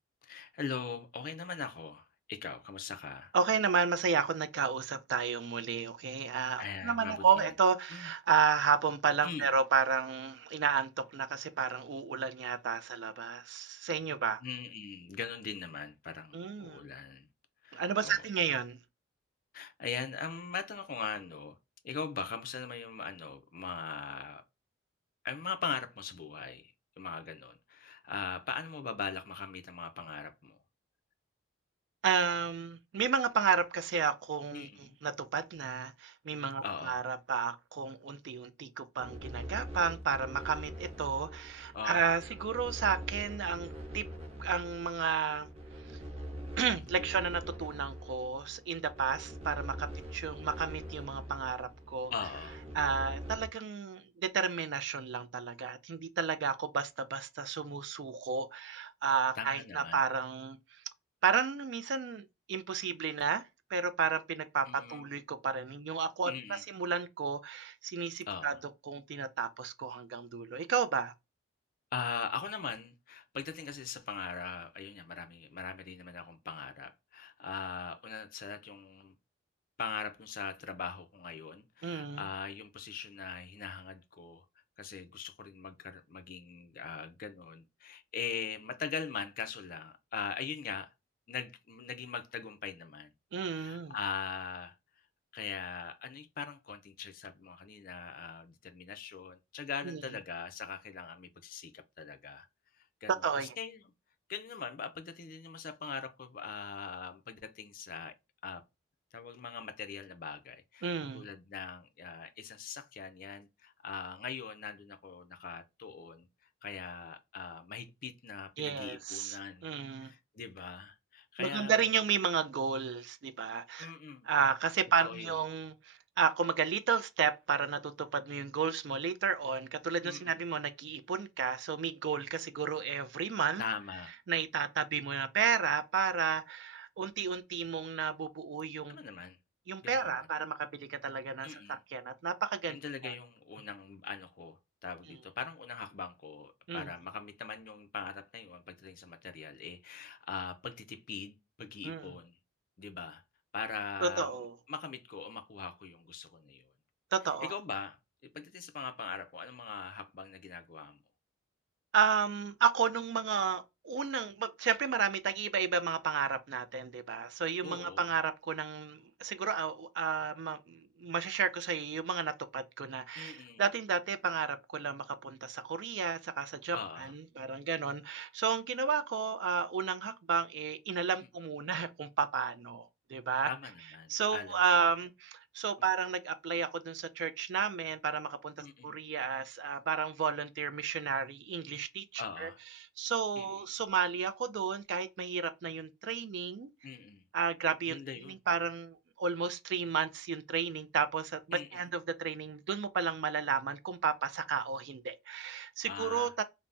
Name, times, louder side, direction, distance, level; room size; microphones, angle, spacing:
voice 1, 0.2-3.3 6.6-7.5 7.9-8.1 9.2-9.5 14.4-17.3 17.6-18.2 19.5-21.6 21.8-24.4 25.2-30.6 34.5-35.0 36.6-37.0 41.7-42.1 47.0-47.1 52.1-52.6 59.4-60.0 64.6-65.1 66.3-66.6 68.3-68.6 71.9-79.2 79.8-84.4 84.8-90.9 91.3-93.1 93.5-94.8 95.3-102.5 103.0-103.8 104.3-108.2 108.4-108.6 109.1-116.3 116.6-119.7 120.0-121.9 123.8-124.3 125.0-125.4 130.0-130.4 133.6-134.1 138.9-139.4 139.8-140.3 141.4-141.8 142.7-152.4 152.8-153.2 153.5-154.3 154.7-156.7 157.4-158.0 158.3-161.0 167.6-168.1 173.2-173.6 176.7-177.1 183.5-184.5 185.8-185.9 188.6-189.0 192.2-192.6 193.4-193.6 196.8-197.2 197.9-198.4 201.5-201.9 205.8-206.3, left 6 dB, 45° left, 0.4 m, -41 dB
voice 2, 3.3-14.4 16.3-16.8 17.7-18.8 32.0-43.7 43.9-44.1 44.4-45.5 46.6-52.1 52.7-60.6 61.2-63.5 63.7-68.6 68.9-71.1 81.8-82.3 93.3-93.9 99.8-100.0 103.1-103.5 110.8-111.2 118.6-120.1 121.4-123.9 124.2-133.6 134.3-139.0 139.7-142.8 143.0-143.1 146.7-146.9 151.8-152.2 154.0-154.5 157.1-157.5 161.9-183.5 184.1-192.5 193.0-196.7 197.3-198.0 198.2-206.4, right 6 dB, 60° right, 0.3 m, -32 dB
sound 1, 39.0-53.5, equal, 30° right, 0.6 m, -44 dB
3.4 x 2.0 x 2.4 m
head